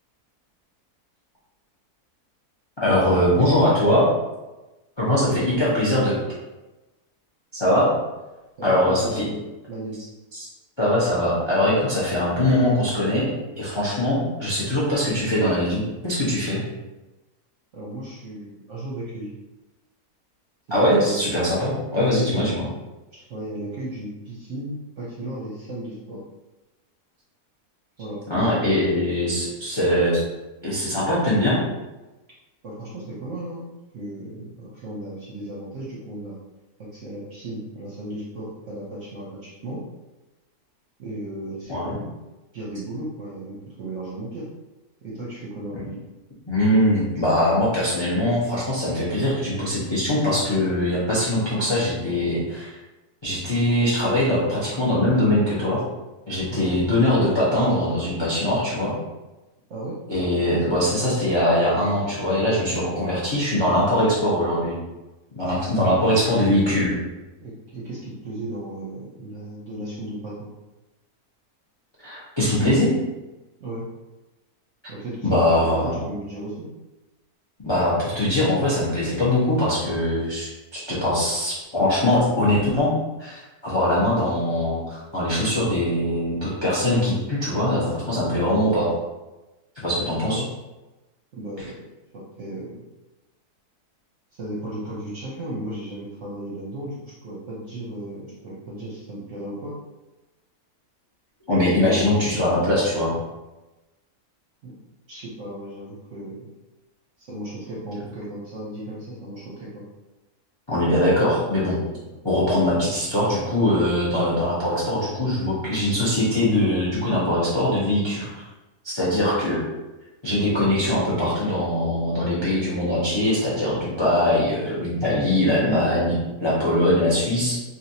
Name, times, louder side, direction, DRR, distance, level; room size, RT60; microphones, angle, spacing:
voice 1, 2.8-4.1 5.0-6.1 7.5-7.9 8.6-9.2 10.3-10.5 10.8-13.3 13.6-16.6 20.7-22.7 28.3-30.2 30.6-31.6 41.7-42.0 46.5-52.8 53.2-55.8 56.3-58.9 60.1-64.8 65.3-67.0 72.0-72.9 75.2-76.0 77.6-82.9 83.2-88.9 89.8-90.4 101.5-103.1 110.7-111.8 112.2-118.4 118.8-119.6 120.2-127.6, left 1 dB, 30° left, -7 dB, 0.5 m, -22 dB
voice 2, 5.1-5.8 8.6-9.4 9.7-10.0 17.7-19.4 20.7-21.4 23.3-26.2 28.0-28.2 32.6-33.7 33.9-36.4 36.8-39.8 41.0-42.1 42.5-44.5 45.0-45.9 56.5-56.8 59.7-59.9 65.7-65.9 67.4-70.5 73.6-73.8 74.9-76.7 90.2-90.5 91.3-91.8 92.1-92.9 94.4-99.7 101.7-102.2 104.6-104.7 105.1-106.5 107.2-109.8 112.1-112.2, right 1 dB, 60° right, -6 dB, 0.9 m, -35 dB
3.4 x 2.5 x 2.7 m, 1.1 s
omnidirectional pair, 1.7 m